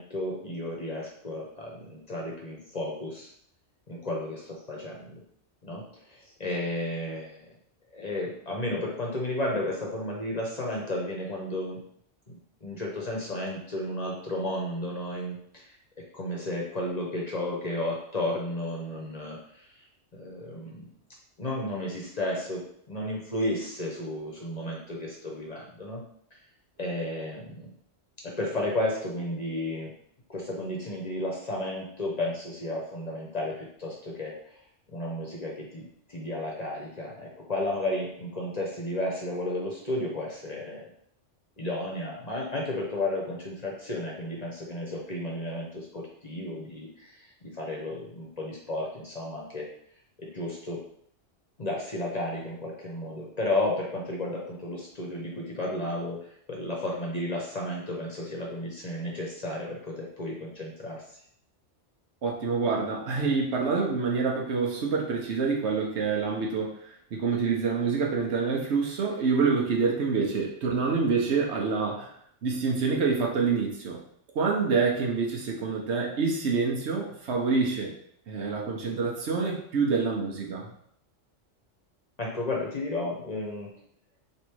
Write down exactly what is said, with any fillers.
momento io riesco a entrare più in focus in quello che sto facendo, no? E, e almeno per quanto mi riguarda questa forma di rilassamento avviene quando in un certo senso entro in un altro mondo, no? In, è come se quello che ho, che ho attorno non, ehm, non, non esistesse, non influisse su, sul momento che sto vivendo, no? E, e per fare questo, quindi, questa condizione di rilassamento penso sia fondamentale piuttosto che una musica che ti, ti dia la carica. Ecco, quella magari in contesti diversi da quello dello studio può essere idonea, ma anche per trovare la concentrazione, quindi penso che ne so, prima di un evento sportivo, di, di fare lo, un po' di sport, insomma, che è giusto darsi la carica in qualche modo. Però per quanto riguarda appunto lo studio di cui ti parlavo, la forma di rilassamento penso sia la condizione necessaria per poter poi concentrarsi. Ottimo, guarda, hai parlato in maniera proprio super precisa di quello che è l'ambito di come utilizzi la musica per entrare nel flusso. E io volevo chiederti invece, tornando invece alla distinzione che hai fatto all'inizio, quando è che invece secondo te il silenzio favorisce eh, la concentrazione più della musica? Ecco, guarda, ti dirò, ehm,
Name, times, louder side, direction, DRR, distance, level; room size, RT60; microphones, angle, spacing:
voice 1, 0.0-3.3 3.9-5.2 5.6-5.8 6.1-7.4 7.9-11.8 12.3-15.7 16.1-19.4 20.1-20.9 21.4-26.0 26.8-27.7 28.2-29.9 30.3-34.3 34.9-40.9 41.6-49.7 50.2-50.8 51.6-61.0 82.2-83.7, left 1 dB, 40° left, -2 dB, 0.8 m, -33 dB
voice 2, 62.2-66.8 67.1-72.1 72.4-74.0 74.3-77.9 78.3-80.7, right 4 dB, 70° right, -1 dB, 1.0 m, -27 dB
3.2 x 2.7 x 4.5 m, 0.68 s
omnidirectional pair, 1.2 m